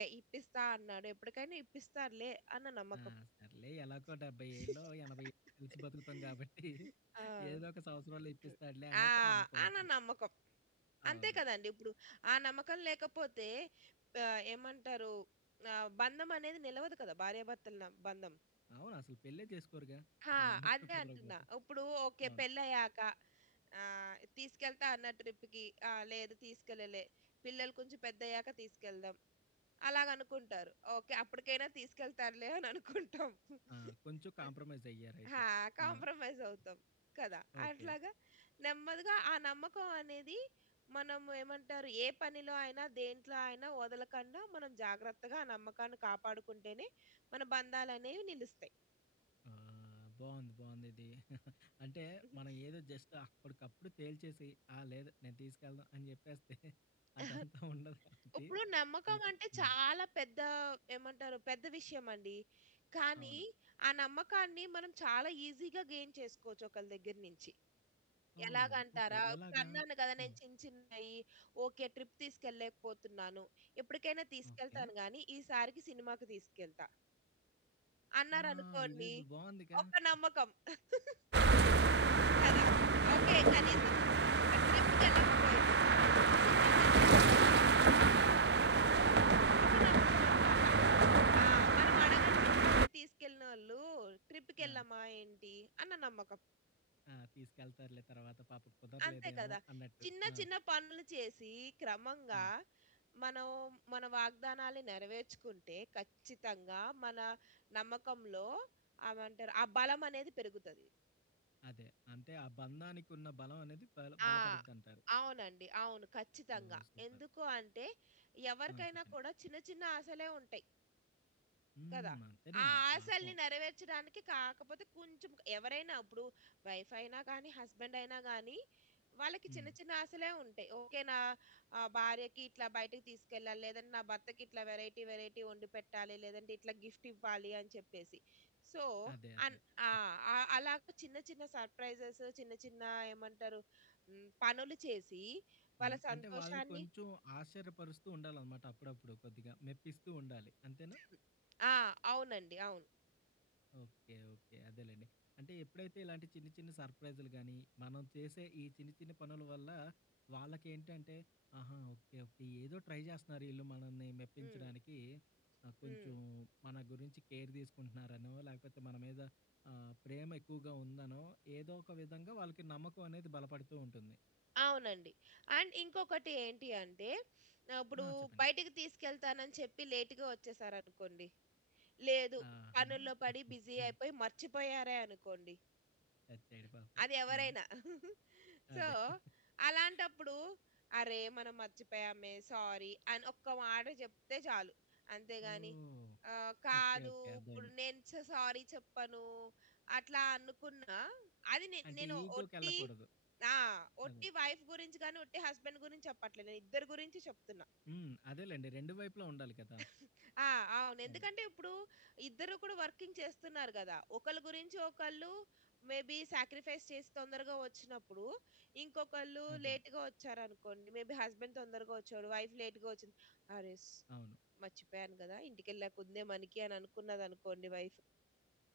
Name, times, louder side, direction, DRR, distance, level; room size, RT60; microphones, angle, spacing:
voice 1, 0.0-3.0 6.1-6.3 7.2-7.6 8.9-10.3 11.0-15.2 15.6-18.4 20.2-23.1 23.7-27.1 27.4-29.2 29.8-33.6 35.3-36.8 37.2-40.5 40.9-48.5 57.2-57.4 58.3-62.4 62.9-63.5 63.8-67.5 68.4-73.5 73.8-76.9 78.1-79.2 79.7-81.2 82.4-82.7 83.0-84.0 84.5-87.7 89.6-90.7 91.3-96.4 99.0-99.6 100.0-102.6 103.1-108.7 109.0-110.9 114.2-114.6 115.1-117.9 118.3-120.6 121.9-122.2 122.5-124.5 125.0-128.6 129.1-138.1 138.7-145.4 145.8-146.8 150.9-151.1 151.6-152.8 164.4-164.7 165.8-166.1 174.6-177.2 177.7-181.3 182.0-182.4 182.7-185.6 187.0-189.2 189.6-190.6 190.9-194.7 195.1-195.7 196.2-199.5 199.9-202.9 203.4-207.6 210.4-215.4 215.8-218.4 218.7-224.0 224.6-228.0, right 5 dB, 40° right, 2.1 m, -42 dB
voice 2, 2.9-5.3 5.6-6.9 7.2-9.7 11.0-11.4 18.7-20.1 20.4-21.3 22.2-22.4 33.7-35.3 35.8-36.1 37.5-38.0 49.4-56.8 57.2-58.5 59.1-59.2 59.5-59.7 63.2-63.4 68.4-68.8 69.1-69.8 70.2-70.3 74.4-74.9 78.3-79.9 81.4-84.6 86.5-86.8 88.7-89.1 89.9-92.2 94.6-94.8 97.1-100.5 102.3-102.5 111.6-115.0 116.5-117.2 118.7-119.1 121.8-123.3 129.5-129.7 139.0-139.6 145.8-151.0 153.7-155.1 155.4-159.9 160.3-161.3 161.5-165.2 165.6-169.3 169.6-174.2 178.0-178.4 182.4-183.1 183.8-183.9 186.3-187.6 188.7-189.2 195.4-196.2 196.7-197.7 201.8-203.1 204.0-204.3 207.9-209.9 211.0-211.2 219.5-219.8 224.1-224.4, left 1 dB, 50° left, 3.0 m, -53 dB
sound 1, 81.3-92.9, right 4 dB, 55° right, 0.9 m, -29 dB
open air
head